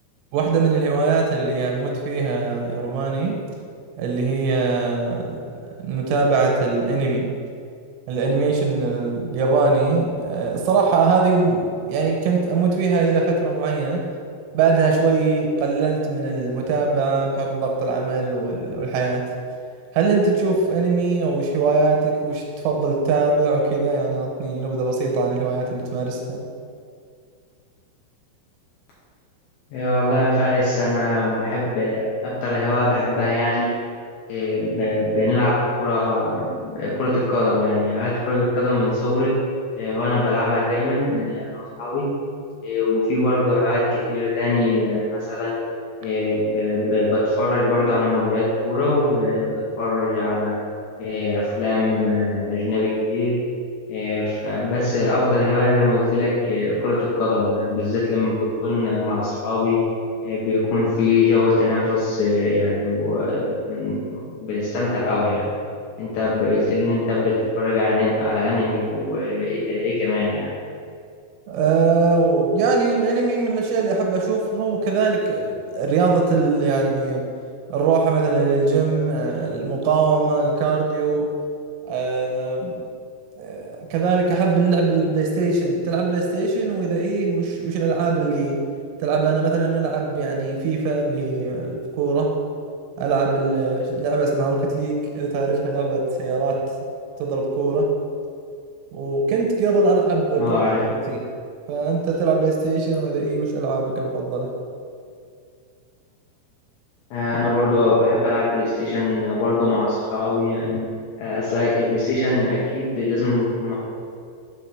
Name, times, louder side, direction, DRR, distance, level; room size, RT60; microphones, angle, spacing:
voice 1, 0.3-3.5 4.0-7.3 8.1-14.0 14.5-19.2 19.9-26.4 71.5-77.2 77.7-81.3 81.8-82.8 83.4-88.6 89.0-92.3 93.0-96.6 97.2-97.9 98.9-100.6 100.9-101.2 101.7-104.5, right 4 dB, 85° right, 0 dB, 3.4 m, -21 dB
voice 2, 29.7-33.8 34.3-39.3 39.8-42.1 42.6-45.6 46.0-50.6 51.0-53.4 53.9-59.9 60.2-65.4 66.0-70.5 100.3-101.0 107.1-110.9 111.2-113.7, left 2 dB, 75° left, -7 dB, 2.5 m, -22 dB
7.4 x 3.6 x 5.9 m, 2.3 s
omnidirectional pair, 6.0 m